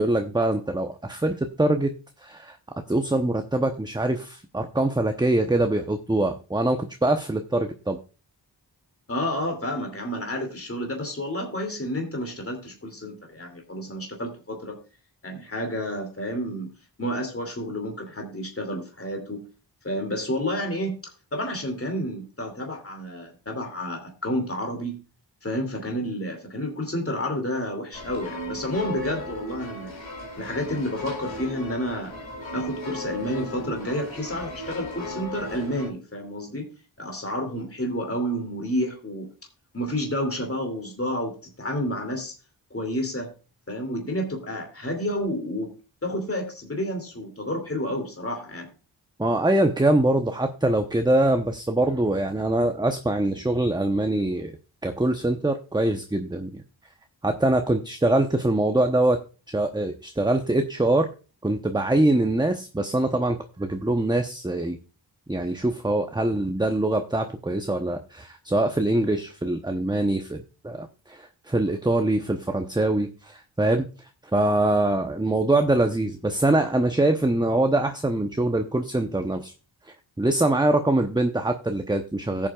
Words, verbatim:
يقول لك بقى انت لو قفلت التارجت هتوصل مرتبك، مش عارف ارقام فلكيه كده بيحطوها، وانا ما كنتش بقفل التارجت طبعا. اه اه فاهمك يا عم، انا عارف الشغل ده، بس والله كويس ان انت ما اشتغلتش كول سنتر يعني. خلاص انا اشتغلت فتره يعني حاجه، فاهم؟ مو اسوأ شغل ممكن حد يشتغله في حياته، فاهم؟ بس والله يعني ايه، طبعا عشان كان تبع تبع اكونت عربي، فاهم؟ فكان ال... فكان الكول سنتر العربي ده وحش قوي يعني. بس عموما بجد والله من الحاجات اللي بفكر فيها ان انا اخد كورس الماني الفتره الجايه، بحيث اعرف اشتغل كول سنتر الماني، فاهم قصدي؟ اسعارهم حلوه قوي ومريح و... ومفيش دوشه بقى وصداع، وبتتعامل مع ناس كويسه، فاهم؟ والدنيا بتبقى هاديه و... وتاخد فيها اكسبيرينس وتجارب حلوه قوي بصراحه يعني. ما هو ايا كان برضه، حتى لو كده بس برضه يعني انا اسمع ان الشغل الالماني ككول سنتر كويس جدا يعني. حتى انا كنت اشتغلت في الموضوع دوت، شا- اشتغلت اتش ار، كنت بعين الناس، بس انا طبعا كنت بجيب لهم ناس يعني يشوف هو هل ده اللغة بتاعته كويسة ولا لا، سواء في الانجليش، في الالماني، في ال- في الايطالي، في الفرنساوي، فاهم؟ فالموضوع ده لذيذ، بس انا انا شايف ان هو ده احسن من شغل الكول سنتر نفسه. لسه معايا رقم البنت حتى اللي كانت مشغله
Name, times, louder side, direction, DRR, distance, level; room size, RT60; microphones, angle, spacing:
voice 1, 0.0-2.6 2.9-8.0 49.2-54.5 54.8-56.6 57.2-59.2 59.5-61.1 61.4-64.8 65.3-73.9 74.3-79.5 80.2-82.5, right 1 dB, 10° right, 6 dB, 0.8 m, -23 dB
voice 2, 9.1-14.8 15.2-16.7 17.0-19.4 19.8-25.0 25.4-29.9 30.4-32.1 32.5-36.7 37.0-39.3 39.7-42.3 42.7-43.3 43.7-45.7 46.0-48.7, equal, 30° left, 3 dB, 2.7 m, -30 dB
sound 1, 27.9-35.9, left 1 dB, 80° left, 2.9 m, -36 dB
17.5 x 7.3 x 2.3 m, 0.34 s
cardioid pair, 55°, 46 cm